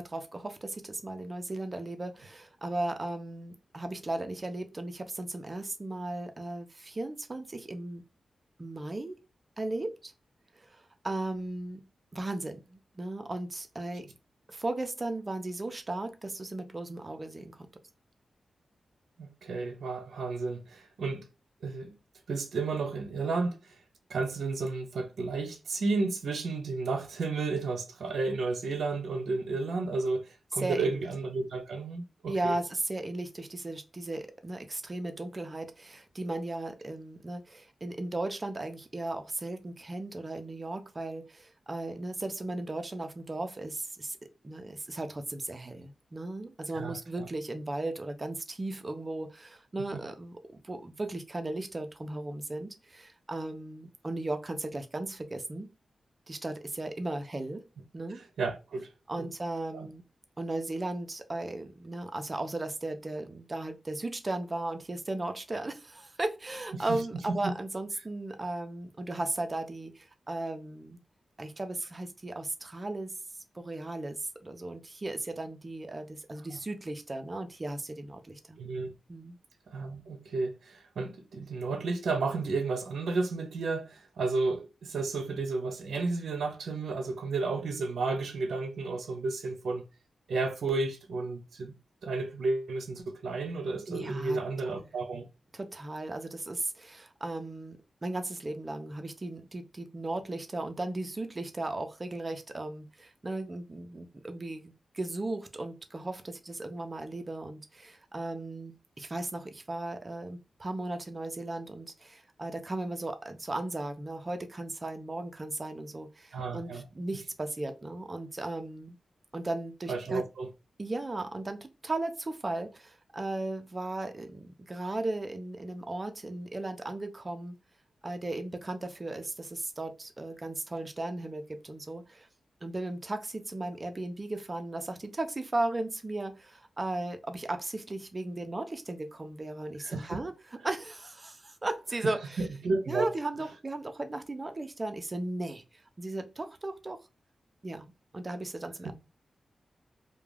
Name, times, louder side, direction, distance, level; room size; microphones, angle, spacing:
voice 1, 0.0-8.0 8.6-9.2 9.6-10.1 10.6-11.8 12.1-14.1 14.5-17.7 30.5-31.1 32.3-44.2 44.4-55.7 56.3-57.6 57.9-58.2 59.1-60.0 60.4-71.0 71.4-73.1 73.5-78.6 79.1-79.4 93.9-94.4 94.7-94.9 95.5-119.0 119.3-120.2 120.8-127.6 128.0-132.3 132.6-142.5 142.9-147.0 147.6-148.9, right 2 dB, 35° right, 0.6 m, -36 dB
voice 2, 19.2-21.3 21.6-21.9 22.3-23.8 24.1-32.6 46.7-47.3 58.1-58.9 59.2-59.3 59.7-59.9 66.7-67.0 67.3-67.5 76.5-76.6 78.6-78.9 79.7-89.8 90.3-91.7 92.0-95.3 116.3-116.8 119.9-120.5 139.8-140.2 142.4-143.1, right 3 dB, 85° right, 0.6 m, -32 dB
2.3 x 2.2 x 3.2 m
cardioid pair, 55°, 0 cm